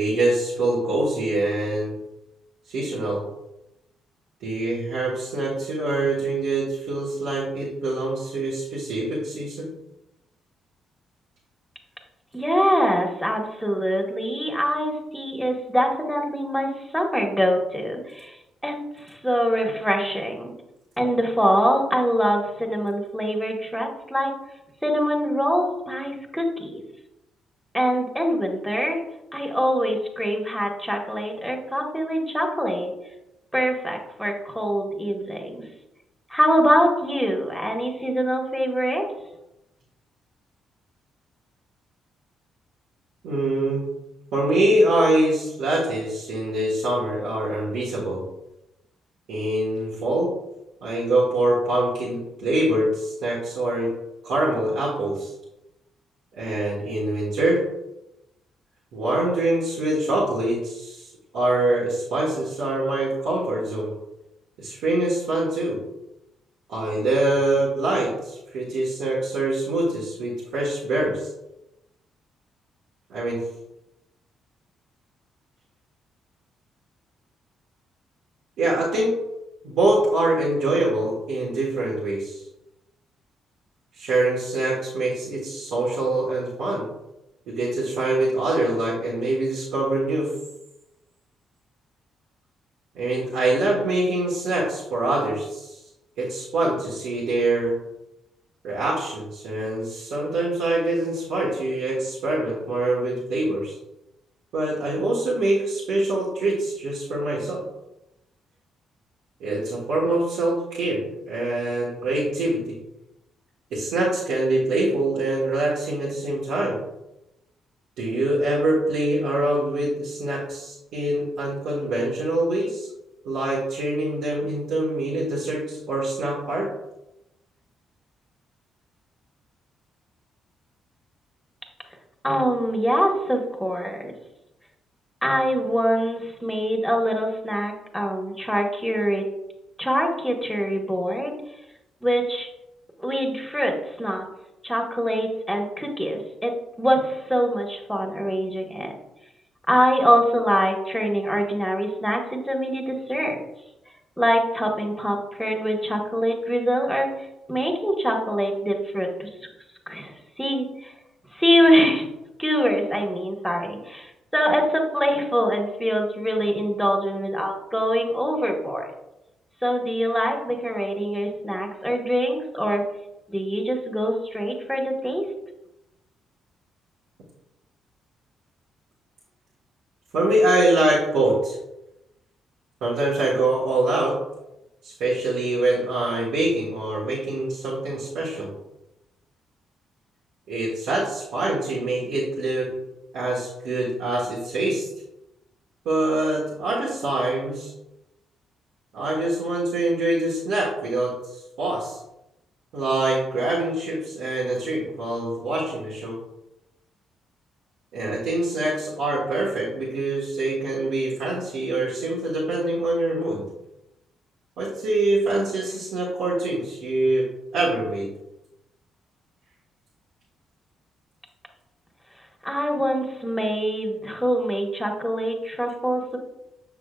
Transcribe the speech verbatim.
They just feel cozy and seasonal. The herb snack too or a drink that feels like it belongs to a specific season? Yes, absolutely. Iced tea is definitely my summer go-to. It's so refreshing. In the fall, I love cinnamon flavored treats like cinnamon roll spice cookies. And in winter, I always crave hot chocolate or coffee with chocolate. Perfect for cold evenings. How about you? Any seasonal favorites? Mm, for me, ice lattes in the summer are unbeatable. In fall, I go for pumpkin flavored snacks or caramel apples. And in winter, warm drinks with chocolates or spices are my comfort zone. Spring is fun too. I love light, pretty snacks or smoothies with fresh berries. I mean, yeah, I think both are enjoyable in different ways. Sharing snacks makes it social and fun. You get to try with other like and maybe discover new. F- I mean, I love making snacks for others. It's fun to see their reactions, and sometimes I get inspired to experiment more with flavors. But I also make special treats just for myself. It's a form of self-care and creativity. Snacks can be playful and relaxing at the same time. Do you ever play around with snacks in unconventional ways, like turning them into mini desserts or snack art? Um, yes, of course. I once made a little snack um charcuterie charcuterie board which with fruits, nuts, chocolates and cookies. It was so much fun arranging it. I also like turning ordinary snacks into mini desserts, like topping popcorn with chocolate drizzle or making chocolate dipped fruit see skewers, skewers, I mean, sorry. So it's a playful and feels really indulgent without going overboard. So do you like decorating your snacks or drinks or do you just go straight for the taste? For me, I like both. Sometimes I go all out, especially when I'm baking or making something special. It's satisfying to make it look as good as it tastes. But other times, I just want to enjoy the snack without fuss, like grabbing chips and a drink while watching the show. And I think snacks are perfect because they can be fancy or simple depending on your mood. What's the fanciest snack or drinks you've ever made? I once made homemade chocolate truffles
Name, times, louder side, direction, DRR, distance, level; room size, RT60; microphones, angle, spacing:
voice 1, 0.0-1.9 2.7-3.2 4.4-9.7 43.2-43.8 44.3-48.2 49.3-50.3 50.8-53.9 54.2-55.3 56.4-57.6 58.9-63.9 64.6-65.8 66.7-71.3 73.1-73.4 78.6-79.1 79.6-82.4 84.0-86.9 87.5-90.3 92.9-95.8 96.2-97.7 98.6-103.7 104.5-107.6 109.4-111.0 111.3-112.6 113.7-116.8 118.0-122.9 123.2-126.7 180.1-181.6 182.8-184.2 184.8-188.5 190.5-192.7 193.1-194.9 195.8-197.7 198.9-202.0 202.7-206.2 207.9-213.4 214.6-218.1, right 2 dB, 70° right, -7 dB, 1.5 m, -24 dB
voice 2, 12.3-18.4 18.6-20.5 21.0-24.3 24.8-26.8 27.7-29.0 29.3-32.9 33.5-35.6 36.3-39.0 132.2-134.1 135.2-139.2 139.8-141.3 142.0-142.5 143.0-144.3 144.6-148.9 149.7-153.4 154.2-157.1 157.5-159.3 159.9-160.9 161.3-162.1 162.4-168.9 169.6-172.8 173.3-175.2 222.4-226.2, equal, ahead, 1 dB, 1.7 m, -24 dB
7.0 x 6.1 x 2.4 m, 0.91 s
hypercardioid pair, 45°, 0 cm